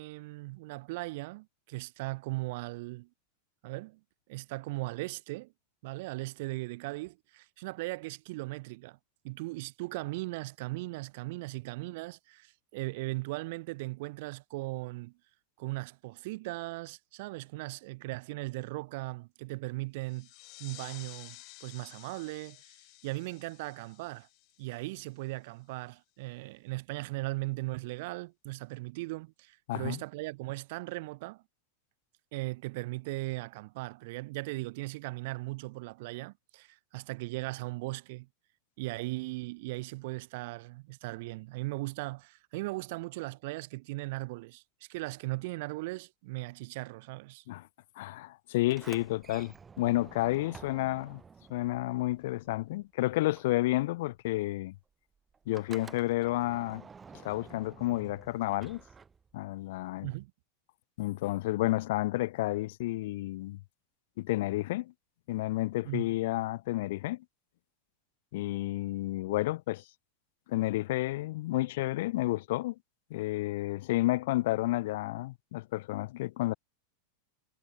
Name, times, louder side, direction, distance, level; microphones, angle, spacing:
voice 1, 0.0-3.1 3.6-4.0 4.3-5.5 5.8-9.0 9.2-15.1 15.6-20.3 20.6-22.6 23.0-24.3 24.6-31.4 32.3-38.3 38.8-44.6 44.9-47.4 60.0-60.3 65.8-66.1, right 22 dB, 50° right, 0.9 m, -38 dB
sound 1, 20.0-25.3, left 30 dB, 40° left, 5.7 m, -53 dB
voice 2, 29.7-30.0 47.5-47.7 48.0-51.2 51.5-54.7 55.5-56.9 57.2-58.8 59.3-60.1 61.0-63.6 64.2-64.9 65.3-67.2 68.3-69.8 70.5-72.7 73.1-76.5, left 18 dB, 60° left, 0.6 m, -31 dB
Sliding door, 48.6-52.9 53.1-59.5, right 5 dB, 10° right, 1.8 m, -52 dB
supercardioid pair, 170°, 0 cm